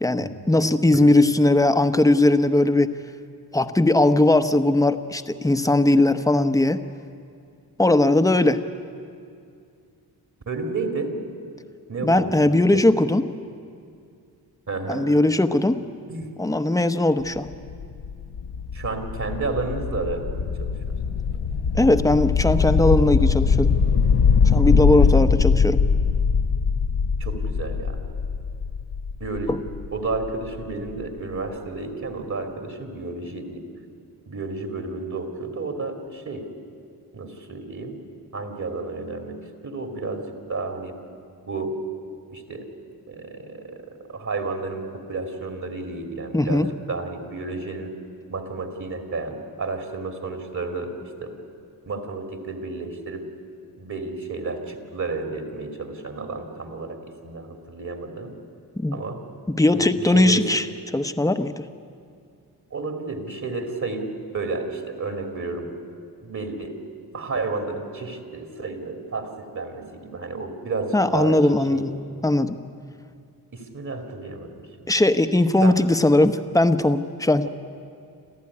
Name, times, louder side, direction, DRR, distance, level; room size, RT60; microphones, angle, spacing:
voice 1, 0.0-2.9 3.5-6.8 7.8-8.6 12.0-13.2 14.9-15.8 16.4-17.5 21.7-23.7 24.5-25.8 29.5-29.6 46.3-46.7 58.8-59.0 59.6-60.6 60.9-61.6 70.9-71.9 72.2-72.6 74.9-77.5, left 2 dB, 10° left, 9 dB, 0.9 m, -19 dB
voice 2, 10.5-11.2 11.9-12.8 14.7-15.1 16.1-16.3 18.7-21.1 24.9-25.3 27.2-28.0 29.2-29.5 29.9-33.6 34.3-36.5 37.1-38.0 38.3-39.4 39.6-40.9 41.5-41.8 42.3-42.6 43.1-47.9 48.3-50.9 51.2-51.3 51.9-53.3 53.8-58.3 58.9-59.2 59.7-60.5 62.7-65.7 66.2-66.8 67.1-71.8 73.5-74.9 75.6-75.8, right 3 dB, 50° right, 3 dB, 2.6 m, -31 dB
sound 1, 17.2-30.9, left 5 dB, 85° left, 1.0 m, -22 dB
27.5 x 14.5 x 9.8 m, 2.4 s
wide cardioid pair, 105°, 38 cm